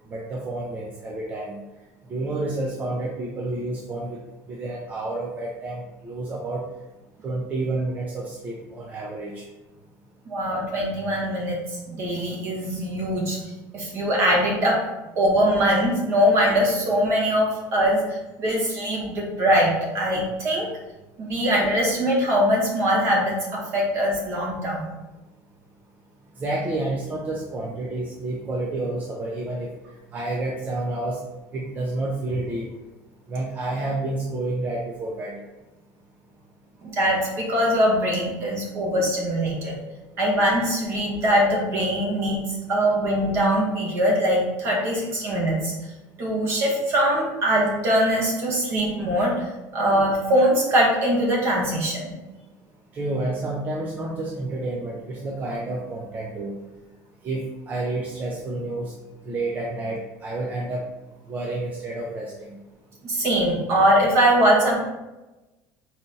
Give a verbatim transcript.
but the phone wins every time. Do you know research found that people who use phone with, within an hour of bedtime lose about twenty-one minutes of sleep on average? Wow, twenty-one minutes daily is huge. If you add it up over months, no wonder so many of us will sleep deprived. I think we underestimate how much small habits affect us long term. Exactly, and it's not just quantity, sleep quality also suffer. Even if I get seven hours, it does not feel deep when I have been scrolling right before bed. That's because your brain is overstimulated. I once read that the brain needs a wind down period like thirty sixty minutes to shift from alertness to sleep mode. Uh, phones cut into the transition. True, and sometimes it's not just entertainment, it's the kind of content too. If I read stressful news late at night, I will end up worrying instead of resting. Same. Or if I watch some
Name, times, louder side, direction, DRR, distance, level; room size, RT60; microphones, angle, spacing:
voice 1, 0.1-1.6 2.1-4.2 4.5-6.6 7.2-9.4 26.4-29.7 30.1-31.2 31.5-32.7 33.3-35.4 52.9-56.6 57.2-58.9 59.2-60.9 61.3-62.6, right 2 dB, 20° right, -3 dB, 0.4 m, -29 dB
voice 2, 10.3-13.4 13.7-14.8 15.1-20.7 21.2-24.9 36.8-39.8 40.2-45.7 46.2-49.3 49.7-52.1 63.0-64.7, equal, 40° right, -3 dB, 1.2 m, -22 dB
4.1 x 2.7 x 3.8 m, 1.0 s
cardioid pair, 170°, 7 cm